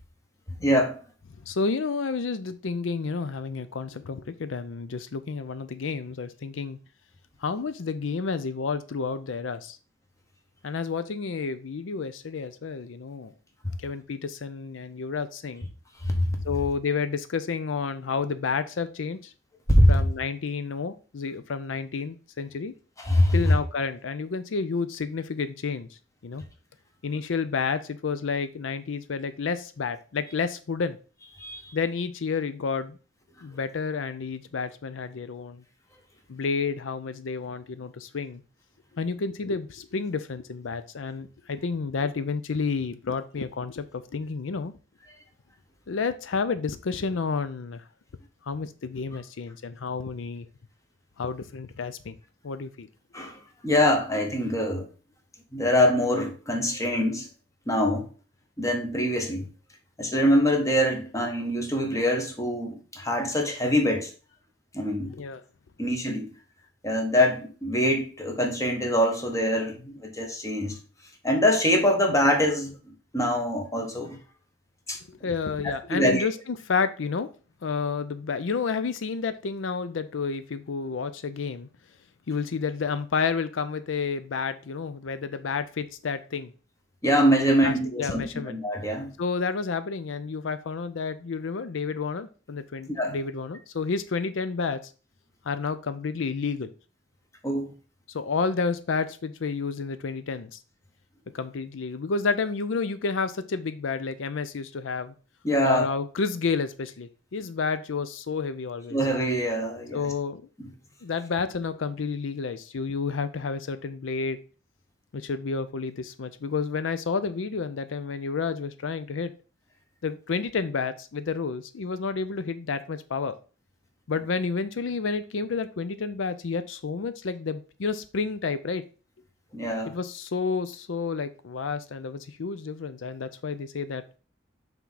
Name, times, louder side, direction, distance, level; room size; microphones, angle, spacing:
voice 1, 0.6-1.0 16.0-16.4 19.7-19.9 23.0-23.5 31.4-31.7 53.1-54.9 55.5-57.3 57.7-58.1 58.6-59.5 60.0-64.1 64.7-65.1 65.8-66.3 66.8-70.8 71.2-74.2 74.9-75.0 75.6-76.3 87.0-89.1 92.9-93.2 97.4-97.7 105.4-105.9 108.9-110.1 110.6-110.7 129.5-130.0, equal, 15° left, 1.3 m, -24 dB
voice 2, 1.5-6.8 7.4-9.8 10.6-13.3 13.8-15.7 16.4-19.3 19.9-22.7 23.3-25.9 26.2-26.4 27.0-31.0 31.7-33.0 33.4-35.6 36.3-38.4 38.9-44.7 45.9-47.8 48.5-50.5 51.2-52.1 52.4-52.9 65.1-65.4 75.1-76.4 76.7-77.3 77.6-81.7 82.3-86.5 87.6-88.6 89.2-94.8 95.5-96.7 98.1-100.6 101.3-105.1 105.6-109.0 109.9-110.4 111.0-114.4 115.1-119.3 120.0-123.4 124.1-128.8 129.9-134.0, left 5 dB, 85° left, 0.5 m, -30 dB
5.9 x 3.6 x 5.6 m
head